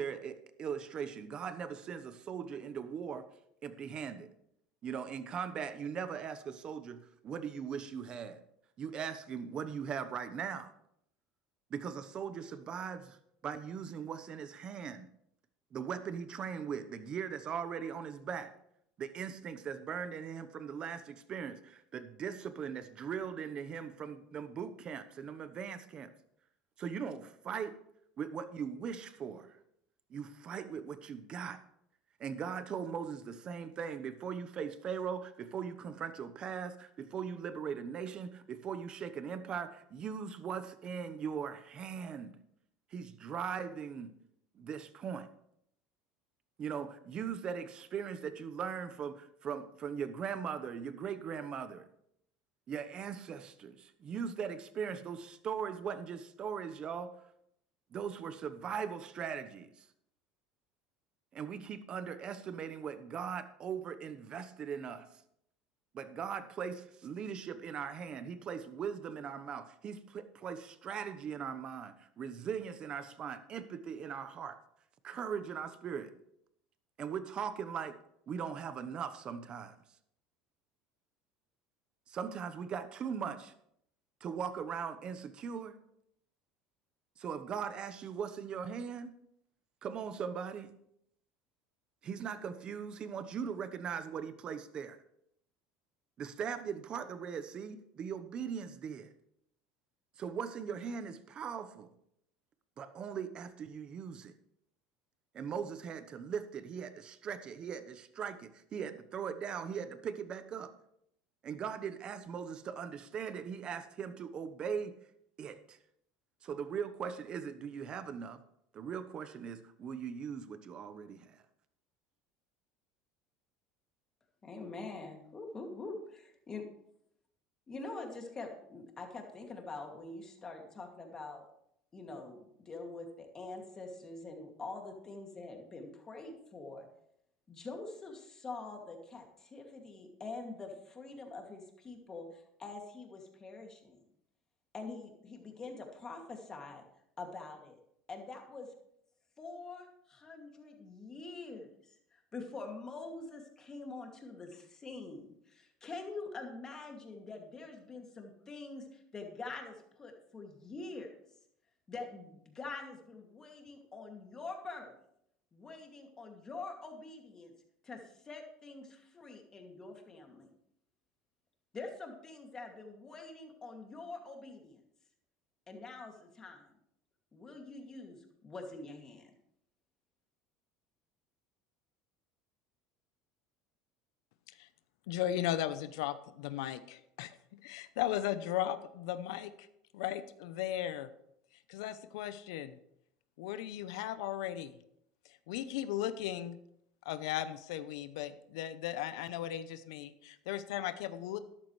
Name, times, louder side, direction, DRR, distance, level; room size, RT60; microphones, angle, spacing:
voice 1, 0.0-3.3 3.6-4.3 4.8-8.4 8.8-10.7 11.7-13.2 13.4-15.1 15.7-18.5 19.0-26.1 26.8-27.7 28.2-29.6 30.1-31.6 32.2-42.4 42.9-44.1 44.5-45.3 46.6-51.9 52.7-57.1 57.9-59.9 61.3-65.1 65.9-74.6 75.0-76.1 77.0-78.0 78.3-79.7 82.1-83.5 84.2-85.8 87.2-89.1 89.8-90.7 92.0-95.0 96.2-99.1 100.2-101.9 102.8-104.3 105.3-110.7 111.4-115.0 115.4-115.8 116.4-118.4 118.7-121.4, right 7 dB, 35° right, 12 dB, 1.0 m, -40 dB
voice 2, 124.4-126.6 127.7-131.5 131.9-136.9 137.5-144.0 144.7-146.8 147.2-147.8 148.1-148.7 149.4-161.1 161.9-164.9 165.5-167.5 167.8-170.5 171.7-174.8 175.7-176.7 177.3-179.2, left 3 dB, 25° left, 2 dB, 2.4 m, -45 dB
voice 3, 185.1-187.4 187.6-189.7 189.9-191.1 191.7-192.8 193.4-194.7 195.5-196.6 197.0-201.4, left 12 dB, 90° left, 13 dB, 0.7 m, -36 dB
13.0 x 11.5 x 3.2 m, 0.74 s
supercardioid pair, 125°, 3 cm